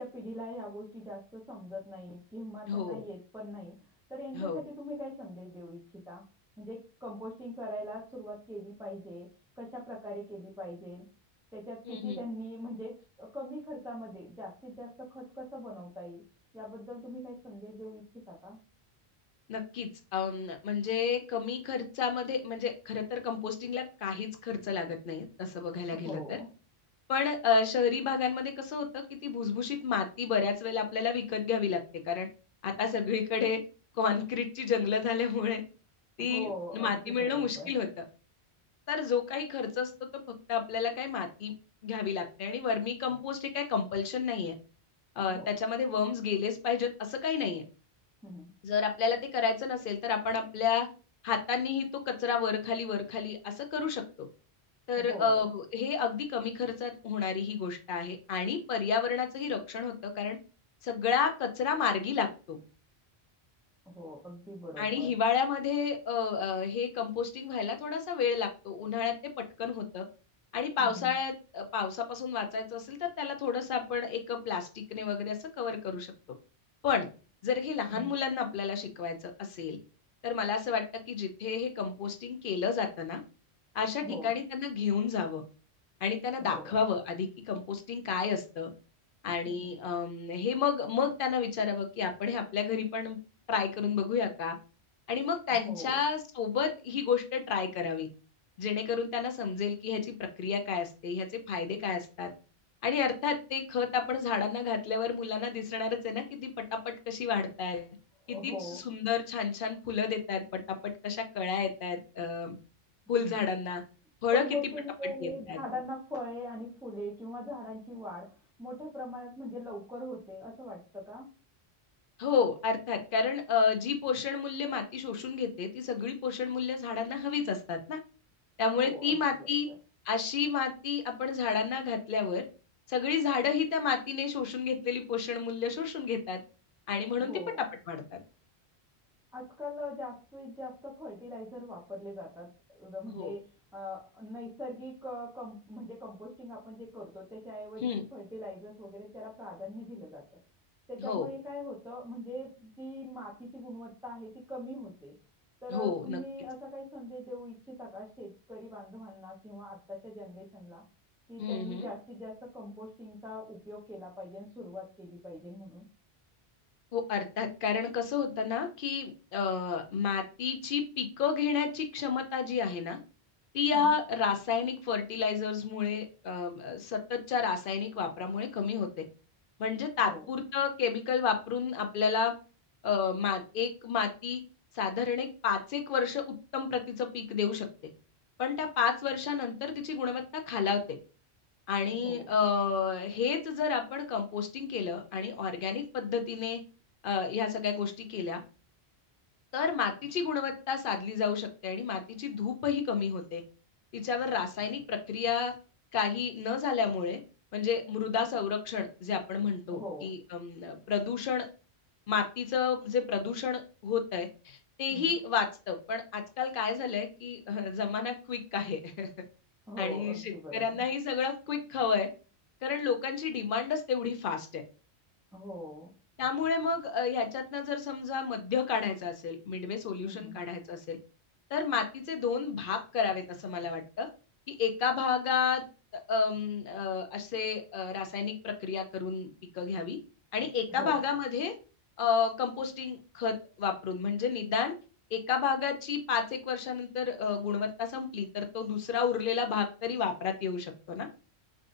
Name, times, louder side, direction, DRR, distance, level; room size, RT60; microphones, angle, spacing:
voice 1, 0.0-3.7 4.1-6.3 6.6-9.3 9.6-11.1 11.5-16.2 16.5-18.6 25.9-26.5 36.2-37.7 45.3-45.5 48.2-48.5 55.0-55.5 63.9-65.1 70.8-71.1 77.9-78.1 84.0-84.4 86.5-86.8 89.5-89.7 95.5-96.0 108.3-108.8 113.2-113.3 114.3-121.3 128.8-129.5 137.2-137.6 139.3-143.4 143.7-150.2 150.9-155.1 155.6-160.8 161.3-165.9 173.7-174.0 180.0-180.3 192.0-192.3 209.7-210.1 214.9-215.1 219.7-220.9 225.3-225.9 230.0-230.4 240.7-241.0, left 1 dB, 5° right, -3 dB, 0.5 m, -42 dB
voice 2, 2.7-3.0 4.3-4.6 11.9-12.2 19.5-26.4 27.1-32.3 32.6-33.6 33.9-35.6 36.2-37.9 38.9-40.2 40.5-41.5 41.8-44.5 45.2-47.6 48.6-50.9 51.2-54.3 54.9-60.4 60.8-62.6 64.8-70.0 70.5-76.1 76.8-77.1 77.4-79.8 80.2-83.2 83.7-85.4 86.0-88.7 89.2-93.2 93.5-94.6 95.1-98.1 98.6-102.3 102.8-108.0 108.3-112.6 113.1-113.8 114.2-114.4 115.2-115.6 122.2-128.0 128.6-129.7 130.1-132.4 132.9-136.4 136.9-138.2 143.1-143.3 147.8-148.0 151.0-151.3 155.7-156.2 161.4-161.9 166.9-173.0 173.5-179.0 179.6-182.3 182.8-184.4 184.7-187.7 188.4-191.0 191.7-196.6 197.0-198.4 199.5-203.4 203.9-205.5 205.9-207.2 207.5-211.5 212.1-219.1 219.8-222.1 222.6-224.6 226.2-231.0 231.5-234.1 234.5-235.6 236.1-239.3 239.5-240.0 240.3-241.5 242.0-244.7 245.1-251.1, left 6 dB, 60° left, 5 dB, 0.7 m, -31 dB
3.6 x 2.5 x 2.4 m, 0.34 s
omnidirectional pair, 1.1 m